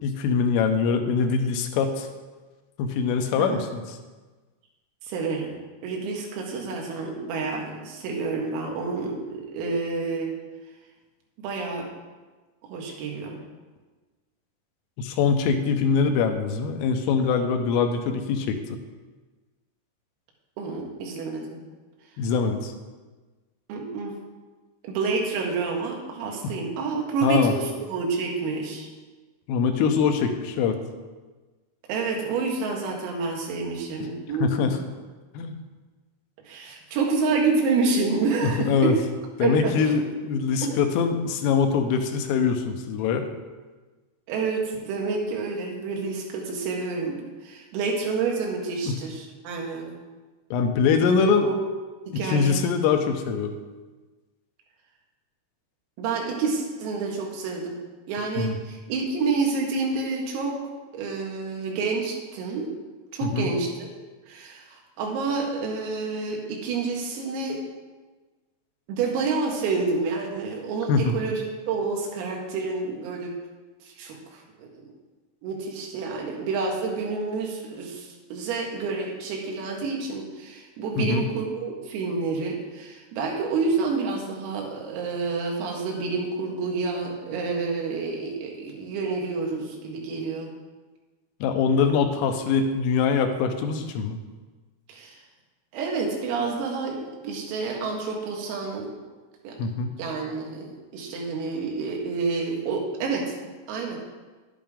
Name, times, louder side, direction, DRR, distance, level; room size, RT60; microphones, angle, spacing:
voice 1, 0.0-2.1 2.8-3.8 15.0-18.6 22.2-22.7 26.4-26.5 27.2-27.5 29.5-30.8 34.4-34.8 35.3-35.6 38.7-38.9 39.4-43.3 48.9-49.0 50.5-51.5 52.1-53.5 58.4-58.6 63.2-63.5 70.9-71.1 81.0-81.2 91.4-94.2 99.6-99.9, left 5 dB, 80° left, 6 dB, 3.4 m, -23 dB
voice 2, 5.0-5.6 5.8-10.3 11.4-11.9 12.6-13.4 20.6-21.6 23.7-24.2 24.8-28.9 31.9-34.5 36.5-38.9 39.4-40.0 40.6-40.8 44.3-49.9 51.2-51.5 52.2-52.6 56.0-57.8 58.1-60.6 60.9-62.7 63.1-63.9 64.3-67.6 68.9-73.3 73.8-74.9 75.4-90.5 94.9-95.2 95.7-98.9 99.4-99.6 100.0-103.3 103.7-104.0, right 4 dB, 90° right, 0 dB, 4.4 m, -28 dB
11.5 x 10.5 x 3.6 m, 1.3 s
omnidirectional pair, 5.9 m